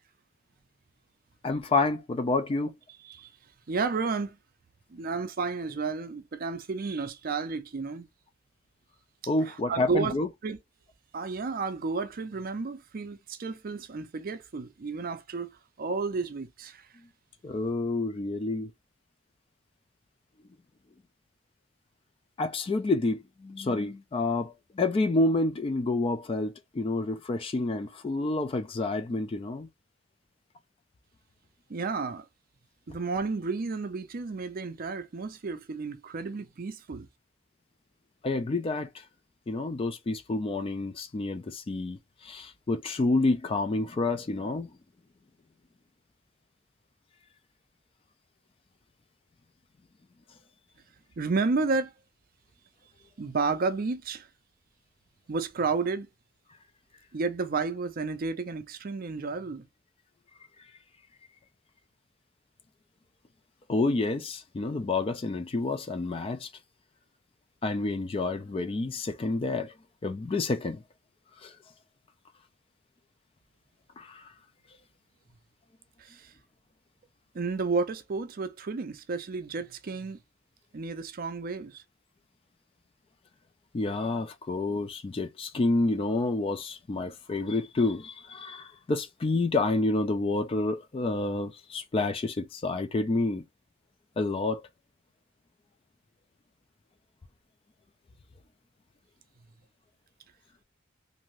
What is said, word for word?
I'm fine. What about you? Yeah, bro, I'm I'm fine as well, but I'm feeling nostalgic, you know. Oh, what Our happened, Goa bro? trip, ah, yeah, our Goa trip, remember, feel still feels unforgettable even after all these weeks. Oh, really? Absolutely, Deep. Sorry. Uh, every moment in Goa felt, you know, refreshing and full of excitement, you know. Yeah, the morning breeze on the beaches made the entire atmosphere feel incredibly peaceful. I agree that, you know, those peaceful mornings near the sea were truly calming for us, you know. Remember that Baga Beach was crowded, yet the vibe was energetic and extremely enjoyable. Oh, yes, you know, the Bagas energy was unmatched and we enjoyed very second there. Every second. And the water sports were thrilling, especially jet skiing near the strong waves. Yeah, of course. Jet skiing, you know, was my favorite too. The speed and you know the water uh, splashes excited me a lot.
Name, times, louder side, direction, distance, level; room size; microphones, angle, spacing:
voice 1, 1.4-2.7 9.3-10.3 17.4-18.7 22.4-29.7 38.2-38.9 39.5-44.7 63.7-66.5 67.6-69.7 70.0-70.8 71.4-71.5 74.0-74.2 83.7-93.4 94.2-94.6, left 2 dB, 25° left, 0.3 m, -29 dB
voice 2, 3.7-4.4 4.9-8.1 9.5-10.2 10.4-10.6 11.1-16.9 31.7-32.2 32.9-37.1 51.2-51.9 53.2-54.3 55.3-56.1 57.1-59.6 76.0-76.3 77.3-80.2 80.7-81.8, right 4 dB, 45° right, 0.5 m, -32 dB
2.6 x 2.5 x 3.0 m
head